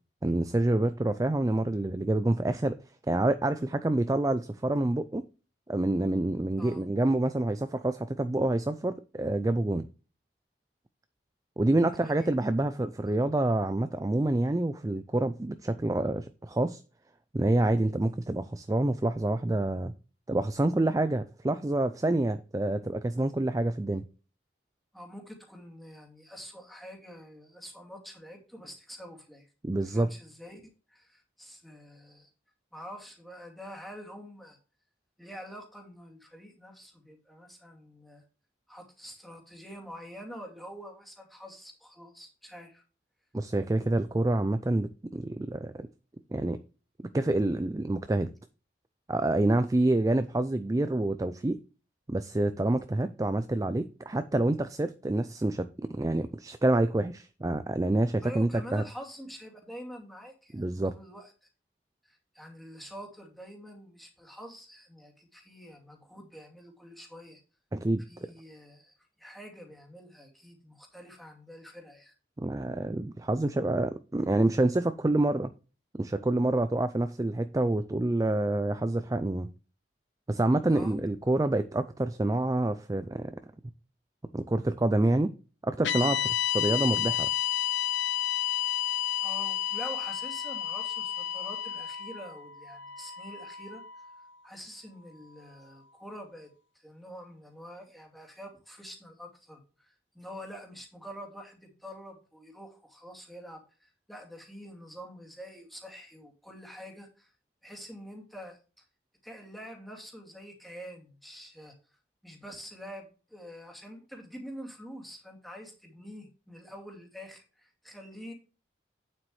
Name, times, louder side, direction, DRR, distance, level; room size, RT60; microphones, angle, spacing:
voice 1, 0.2-2.8 3.1-5.2 5.7-9.9 11.6-16.8 17.3-19.9 20.3-24.0 29.6-30.1 43.3-45.9 46.3-46.6 47.1-48.3 49.1-51.6 52.1-58.8 60.5-60.9 67.7-68.3 72.4-75.5 76.0-79.5 80.3-83.4 84.3-85.3 85.6-87.3, right 2 dB, 20° right, 11 dB, 0.4 m, -27 dB
voice 2, 11.8-12.3 13.1-13.2 24.9-29.5 29.8-30.6 30.9-32.3 32.7-34.6 35.2-38.2 38.7-42.8 58.2-61.3 62.0-67.4 68.1-72.1 80.7-81.0 89.2-94.0 94.4-96.5 96.7-107.3 107.6-108.6 109.2-111.7 112.2-118.3, equal, ahead, 1 dB, 2.3 m, -46 dB
sound 1, 85.8-94.1, left 11 dB, 80° left, 0.7 m, -31 dB
8.9 x 7.5 x 3.2 m, 0.33 s
head